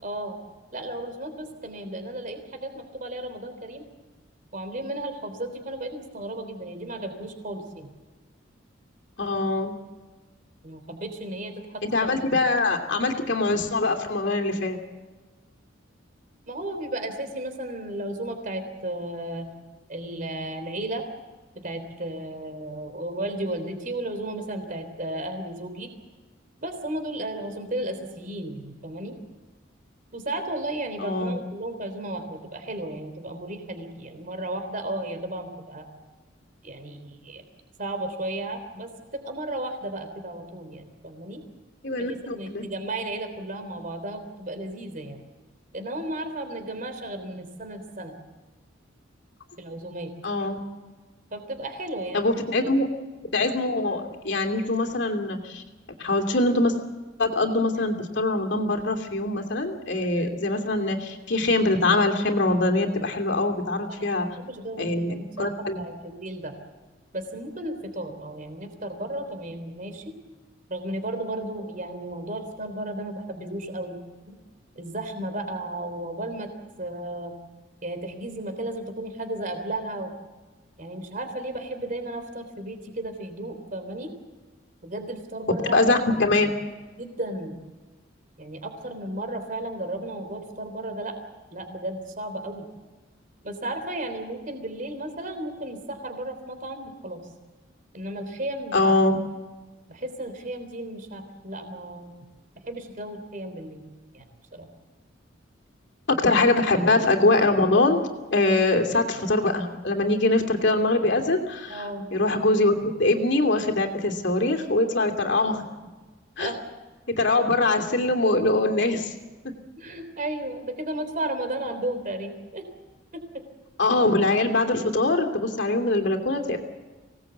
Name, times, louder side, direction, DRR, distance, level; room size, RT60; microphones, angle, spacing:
voice 1, 0.0-0.4 0.7-3.8 4.5-7.9 10.6-11.8 16.5-19.5 19.9-21.0 21.5-25.9 26.6-29.1 30.1-35.8 36.6-37.4 37.8-41.4 42.0-45.2 45.7-48.1 49.6-50.1 51.3-52.7 63.9-66.5 67.1-70.0 70.7-74.0 74.3-74.4 74.7-76.5 76.8-77.3 77.8-80.1 80.8-84.1 84.8-85.8 87.0-87.6 88.4-91.1 91.5-92.7 93.4-97.2 97.9-98.9 99.9-102.1 102.6-103.8 104.1-104.2 104.5-104.7 111.7-112.1 116.4-116.6 117.4-117.5 119.8-122.6 123.1-123.4, right 1 dB, 40° right, 7 dB, 3.4 m, -34 dB
voice 2, 9.2-9.8 11.8-14.8 31.0-31.4 41.8-42.6 50.2-50.6 52.1-52.9 53.3-55.6 56.0-56.7 57.2-64.3 64.8-65.8 85.7-86.5 98.7-99.2 106.2-108.0 108.3-111.8 112.1-115.6 116.4-116.5 117.1-119.1 123.8-126.6, left 2 dB, 60° left, 4 dB, 2.8 m, -23 dB
25.0 x 18.5 x 8.1 m, 1.3 s
head